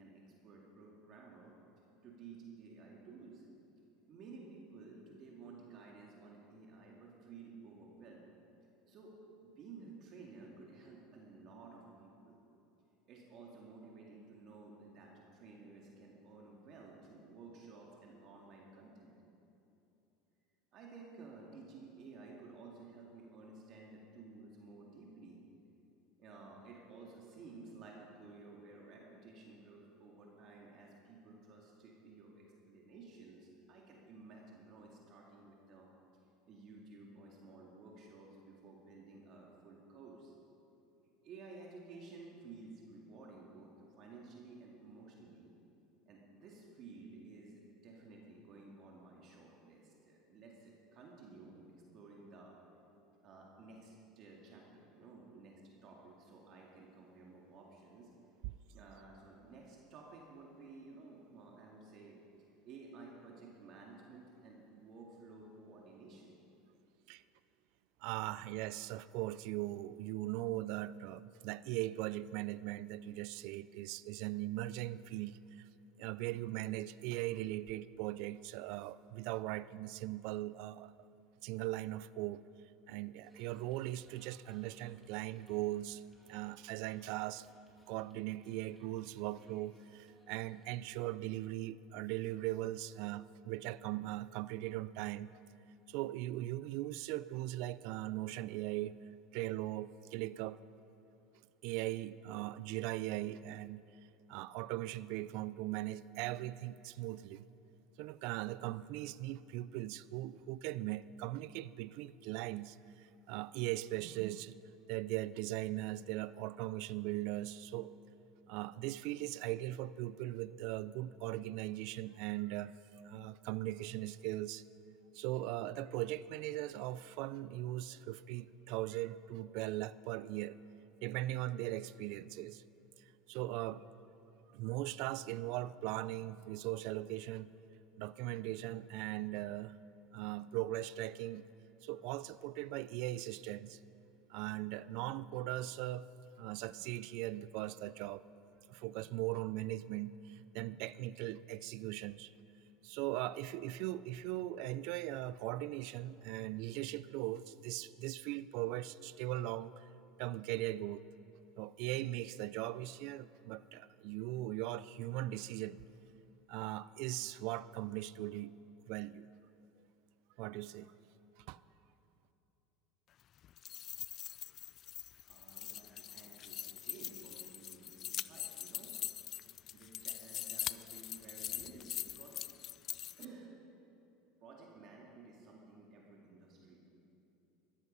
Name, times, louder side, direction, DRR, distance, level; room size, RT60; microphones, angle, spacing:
voice 1, 0.0-1.5 2.0-3.4 4.1-8.2 8.9-9.1 9.4-12.4 13.1-19.1 20.7-25.4 26.2-35.9 36.5-40.3 41.2-45.5 46.1-51.6 51.9-52.6 53.2-58.1 58.7-62.2 62.6-66.4 175.3-179.0 179.7-182.4 183.2-183.5 184.4-186.9, right 4 dB, 50° right, -1 dB, 2.1 m, -54 dB
voice 2, 68.0-75.7 76.0-80.9 81.4-82.4 82.9-86.0 86.3-87.5 87.9-95.3 95.9-99.0 99.3-100.6 101.6-103.8 104.3-107.5 108.0-114.6 114.9-117.9 118.5-122.8 123.0-124.6 125.1-130.6 131.0-132.6 133.3-133.8 134.5-137.5 138.0-139.7 140.1-141.4 141.8-143.8 144.3-146.1 146.4-148.2 148.7-152.3 152.8-159.9 160.2-161.0 161.6-165.8 166.5-168.5 168.9-169.3 170.4-170.9 171.4-171.6, right 16 dB, 65° right, 18 dB, 0.3 m, -39 dB
sound 1, 83.2-90.8, equal, ahead, 2.5 m, -67 dB
sound 2, 173.4-183.3, left 11 dB, 45° left, 0.3 m, -43 dB
14.0 x 12.5 x 5.5 m, 2.9 s
supercardioid pair, 115°, 0 cm